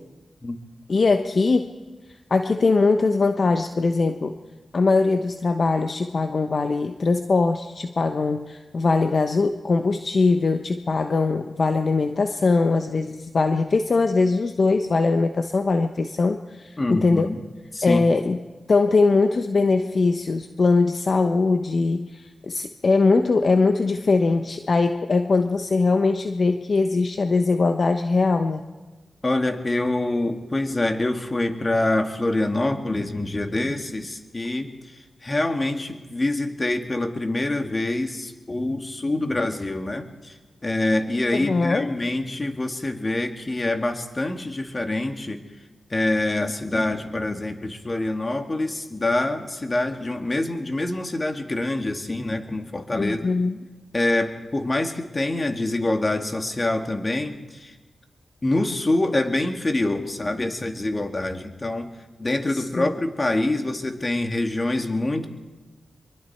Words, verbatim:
E aqui, aqui tem muitas vantagens, por exemplo, a maioria dos trabalhos te pagam vale transporte, te pagam vale gaso, combustível, te pagam vale alimentação, às vezes vale refeição, às vezes os dois, vale alimentação, vale refeição, entendeu? Uhum. É, Sim. então tem muitos benefícios, plano de saúde, se- é muito, é muito diferente. Aí é quando você realmente vê que existe a desigualdade real, né? Olha, eu, pois é, eu fui para Florianópolis um dia desses e realmente visitei pela primeira vez o sul do Brasil, né? É, e aí Aham. realmente você vê que é bastante diferente é, a cidade, por exemplo, de Florianópolis da cidade de um, mesmo de mesmo uma cidade grande assim, né, como Fortaleza. Uhum. Por mais que tenha desigualdade social também, no sul é bem inferior, sabe, essa desigualdade. Então, dentro do Sim. próprio país, você tem regiões muito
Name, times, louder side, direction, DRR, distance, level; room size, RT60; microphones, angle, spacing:
voice 1, 0.9-1.7 2.3-4.4 4.7-17.3 17.8-18.4 18.7-28.6 41.3-41.9 53.0-53.5 62.5-62.9, left 3 dB, 60° left, 7 dB, 1.1 m, -21 dB
voice 2, 16.8-17.4 17.7-18.0 29.2-45.4 45.9-53.3 53.9-57.7 58.4-61.9 62.2-65.3, left 2 dB, 35° left, 5 dB, 2.5 m, -25 dB
25.0 x 23.0 x 4.6 m, 1.2 s
cardioid pair, 50°, 0 cm